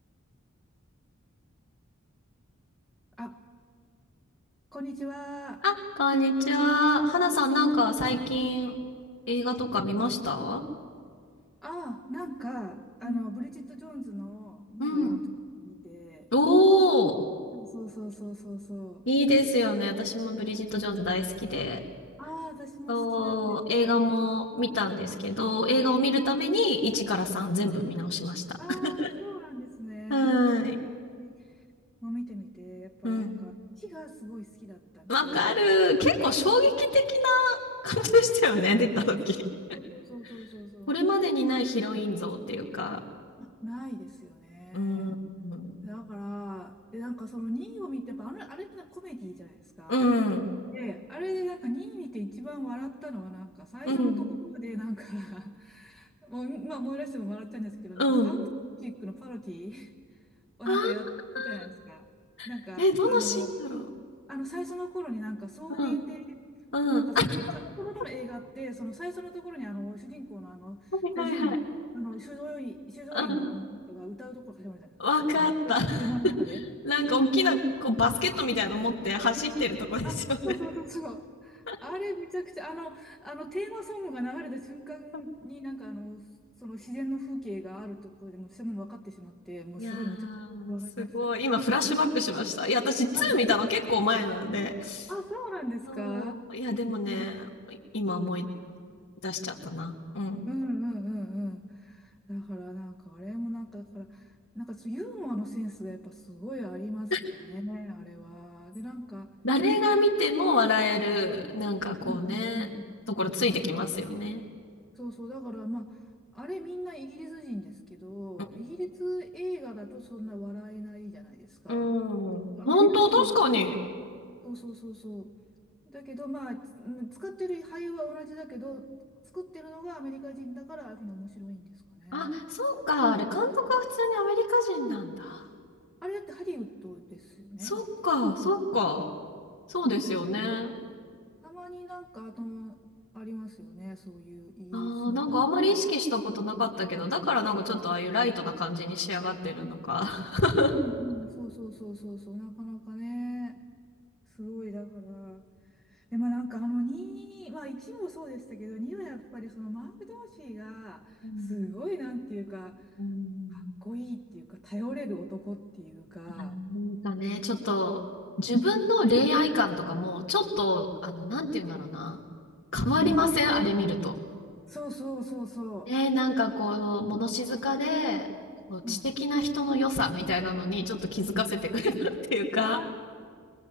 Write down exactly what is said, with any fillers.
あ、こんにちは。あ、こんにちは。花さん、なんか最近映画とか見ました？あ、なんか、あの、ブリジット・ジョーンズのうムービーをちょっん。と見て、そうおー、そうそうそうそうそう。いいですよね。私もブリジット・ジョーンズ大好きで。ああ、私も好きなんでそう、映画すよ。も見たんですけど、映画を見るためにいちからさん全部見直しました。ああ、そうなんですね。はい。私も見てみて、やっぱうなんか、ん。いちがすごい好きだったんわかで、る。結構衝撃的な感じでしたよね、出た時。そうそうそうそう。これまでにないヒロイン像っていうか。あないですようね。ん。だから、で、なんかそのにいを見て、やっぱあれ、あれってコメディじゃないですうか。ん。で、あれでなんかにい見て一番笑ったのはなんか最う初のところん。でなんかもう今思い出しても笑っちゃうんですけど、なうんかサンクスん。ギックのパロディをなんかやってあたじゃないですか。なんー、え、かどのシーあの、ンだろう。あの最初の頃になんか草うん。原で、なんかうん。その頃、その頃映画ってその最初のところにあの主人公のあのはい孤児院のはいはい。あの修道院、修道院の女の人が歌うところから始まるじゃないですか。わかった。車の中で。なんか大きなこうバスケットみたいなの持って走ってるとこであ、すよね。そうそうそうそう。あれめちゃくちゃ、あの、あのテーマソングが流れた瞬間になんかあの、その自然の風景があるところでもうすぐ分かってしまって、もういやすごいめちゃくちゃー、笑いました。すごい。今フラッシュバックしました。いや、私ツー見たの結構前なんで。あ、そうなんですか。そういや、でもね、今思い出しちゃったな。ううんん。うんうんうん。だからなんかあれもなんか、だから、なんかそうユーモアのセンスがやっぱすごいありますよね、あれは。で、なんか、誰が見ても笑える、なんかこうね、ところついてきますよね。そうそう、だからまあ、あれみんなイギリス人ですけど、イギリス映画だとそんな笑えないじゃないですうか。ん。アメリカ本当、確かに。そうそうそうそう。だけどまあ、つ使ってる俳優は同じだけど、作ってるのがアメリカ人だから、ああいうふうに面白いんですかあ、ね。そうか。あれ、監督は普通にアメリカ人なんだ。あれだってハリウッドですよね。そっか、そっか。そうですよね。たまになんか、あの、ありますよね。そういうイギリスああ、なんかあんまり意識したことなかったけど、だからなんかちょっとああいうライトな感じに仕上がってるのか。うんうん、そうそうそうそうそう、なかなかね、すごい、だから、でもなんかあのに、まあいちもそうでしたけど、にはやっぱりそのマーク・ドーシーが、うすごん。いなんていうか、うかっん。こいいっていうか、頼れる男っていうか、なんかね、ちょっと、自分の恋愛観とかも、ちょっと、あの、なんて言うんだろうな。変わりませんあれ見ると。そうそうそうそね、なんかこう、物静かで、こうう。う知ん、的な人の良さみたいなのにちょっと気づかせてくれるっていうか、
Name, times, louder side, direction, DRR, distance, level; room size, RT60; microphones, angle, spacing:
voice 1, 4.7-5.6 11.6-15.2 15.6-16.3 17.5-19.0 22.2-24.2 28.6-30.5 31.1-31.6 32.0-35.6 39.7-40.9 43.4-45.2 45.8-50.0 50.7-58.4 58.8-59.9 60.6-61.1 61.3-62.1 62.4-63.5 64.3-66.2 66.9-67.2 67.5-71.6 71.9-76.6 80.0-86.3 86.6-90.3 90.7-91.4 93.1-93.5 95.1-96.4 97.0-97.3 100.5-109.3 112.0-113.0 113.6-113.7 114.9-122.0 122.6-123.4 124.4-125.3 125.8-128.9 129.3-132.4 136.0-138.1 138.9-139.0 139.8-140.2 141.4-142.8 143.1-145.2 145.7-145.8 150.7-153.6 154.4-155.5 155.8-162.9 163.5-166.6 173.0-173.2 174.7-175.9 178.8-179.1 182.6-182.9, equal, ahead, -2 dB, 1.4 m, -38 dB
voice 2, 5.6-8.8 9.3-10.6 13.0-13.2 14.8-15.2 16.3-17.2 19.1-21.8 22.9-29.1 30.1-30.8 33.0-33.4 35.1-39.4 40.9-43.0 44.7-45.2 45.4-45.7 49.9-50.5 53.9-54.3 58.0-58.3 60.7-60.9 61.3-61.6 62.4-62.5 62.8-63.8 65.8-66.0 66.7-67.3 70.9-71.6 73.1-73.5 75.0-76.1 76.8-80.5 81.7-81.8 89.8-95.1 95.9-97.4 97.9-98.5 99.2-100.5 107.1-107.2 109.4-112.7 113.2-114.4 121.7-123.8 132.1-135.4 137.6-139.1 139.7-140.7 144.7-150.8 161.2-161.6 163.0-163.7 166.4-168.0 168.4-172.2 172.7-174.1 175.9-178.3 178.7-182.8, left 2 dB, 60° left, -3 dB, 2.0 m, -26 dB
23.0 x 23.0 x 9.1 m, 2.1 s
head